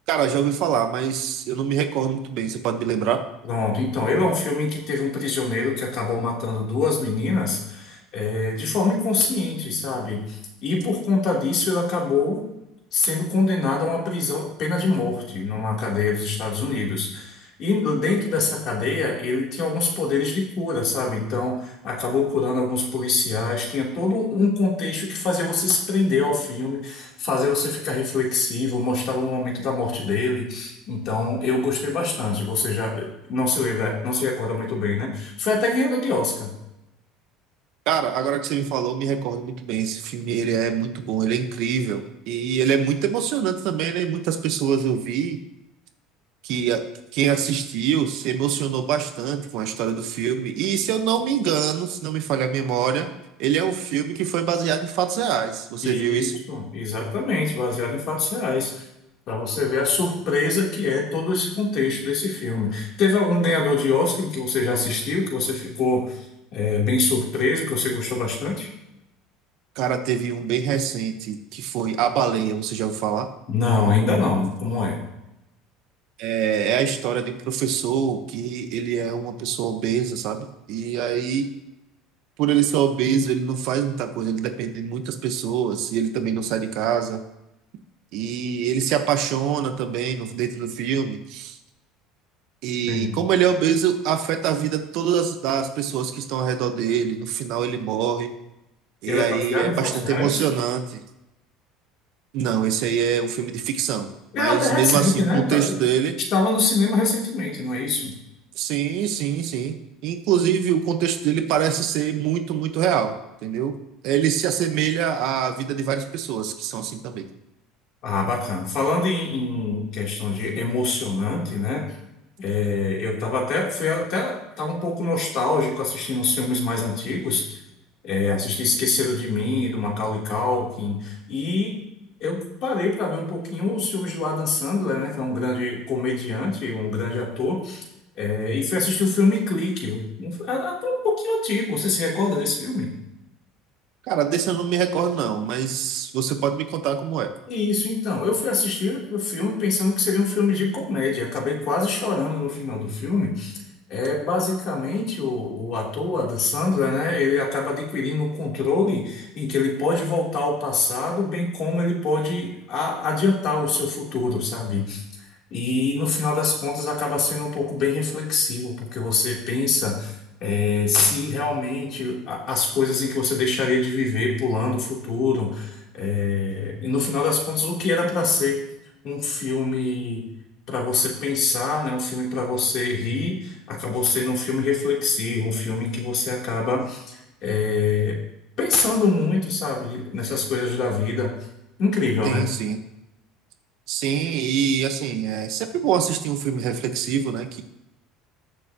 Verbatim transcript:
Cara, já ouvi falar, mas eu não me recordo muito bem. Você pode me lembrar? Pronto, então, ele é um filme que teve um prisioneiro que acabou matando duas meninas é, de forma inconsciente, sabe? E por conta disso ele acabou sendo condenado a uma prisão, pena de morte, numa cadeia dos Estados Unidos. E dentro dessa cadeia ele tinha alguns poderes de cura, sabe? Então acabou curando alguns policiais, tinha todo um contexto que fazia você se prender ao filme, fazer você ficar reflexivo, mostrar o momento da morte dele. Então, eu gostei bastante. Você já não se lembra, não se recorda muito bem, né? Foi até ganhador de Oscar. Cara, agora que você me falou, eu me recordo muito bem. Esse filme, ele é muito bom, ele é incrível. E ele é muito emocionante também, né? Muitas pessoas eu vi que a- quem assistiu se emocionou bastante com a história do filme. E se eu não me engano, se não me falha a memória, ele é um filme que foi baseado em fatos reais. Você viu isso? Isso, exatamente, baseado em fatos reais. Para você ver a surpresa que é todo esse contexto desse filme. Teve algum ganhador de Oscar que você já assistiu, que você ficou é, bem surpreso, que você gostou bastante? Cara, teve um bem recente que foi A Baleia, você já ouviu falar? Não, ainda não. Como é? É é a história de um professor que ele é uma pessoa obesa, sabe? E aí, por ele ser obeso, ele não faz muita coisa, ele depende de muitas pessoas, e ele também não sai de casa. E ele se apaixona também no, dentro do filme. E como Sim. ele é obeso, afeta a vida de todas as pessoas que estão ao redor dele. No final ele morre. E Ele é aí baseado é em fatos bastante reais? emocionante. Não, esse aí é um filme de ficção. É até Mas mesmo assim, recente, o né? Tá- contexto dele. Estava no cinema recentemente, não é isso? Sim, sim, sim. Inclusive, o contexto dele parece ser muito, muito real, entendeu? Ele se assemelha à vida de várias pessoas que são assim também. Ah, bacana. Falando em, em questão de emocionante, né? É, eu tava até, fui até, tava um pouco nostálgico assistindo os filmes mais antigos. É, assisti Esqueceram de Mim, do Macaulay Culkin, e eu parei para ver um pouquinho os filmes do Adam Sandler, né? Que é um grande comediante, um grande ator. É, e fui assistir o filme Clique, um, até um pouquinho antigo. Você se recorda desse filme? Cara, desse eu não me recordo, não, mas você pode me contar como é. Isso, então. Eu fui assistir o filme pensando que seria um filme de comédia. Acabei quase chorando no final do filme. É basicamente o, o ator, Adam Sandler, né? Ele acaba adquirindo um controle em que ele pode voltar ao passado, bem como ele pode a- adiantar o seu futuro, sabe? E no final das contas acaba sendo um pouco bem reflexivo, porque você pensa é, se realmente a- as coisas em que você deixaria de viver pulando o futuro, é, e no final das contas o que era para ser um filme para você pensar, né, um filme para você rir, acabou sendo um filme reflexivo, um filme que você acaba é, pensando muito, sabe, nessas coisas da vida. Incrível, Sim, né? sim. Sim, e assim, é sempre bom assistir um filme reflexivo, né? Que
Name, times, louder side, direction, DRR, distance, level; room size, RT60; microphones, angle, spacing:
voice 1, 0.1-3.2 37.9-45.4 46.4-46.8 47.1-53.1 53.4-56.3 69.8-73.3 76.2-81.5 82.4-87.2 88.1-91.6 92.6-98.3 99.0-101.0 102.3-104.1 104.4-106.2 108.6-109.7 110.0-113.1 113.4-113.7 114.0-117.2 144.1-147.3 192.2-192.8 193.9-197.6, right 8 dB, 60° right, 8 dB, 1.0 m, -24 dB
voice 2, 3.4-12.5 12.9-36.5 55.8-58.8 59.3-66.3 66.5-68.7 73.5-75.0 92.9-93.2 99.1-100.4 104.3-105.8 106.3-108.1 118.0-121.9 122.4-127.4 128.0-131.7 132.2-137.8 138.2-142.9 147.5-153.6 153.9-165.0 165.5-178.6 179.0-180.3 180.7-187.2 187.4-188.2 188.6-191.3 191.8-192.4, left 3 dB, 50° left, -2 dB, 3.1 m, -24 dB
20.0 x 6.8 x 2.9 m, 0.91 s
cardioid pair, 145°, 0 cm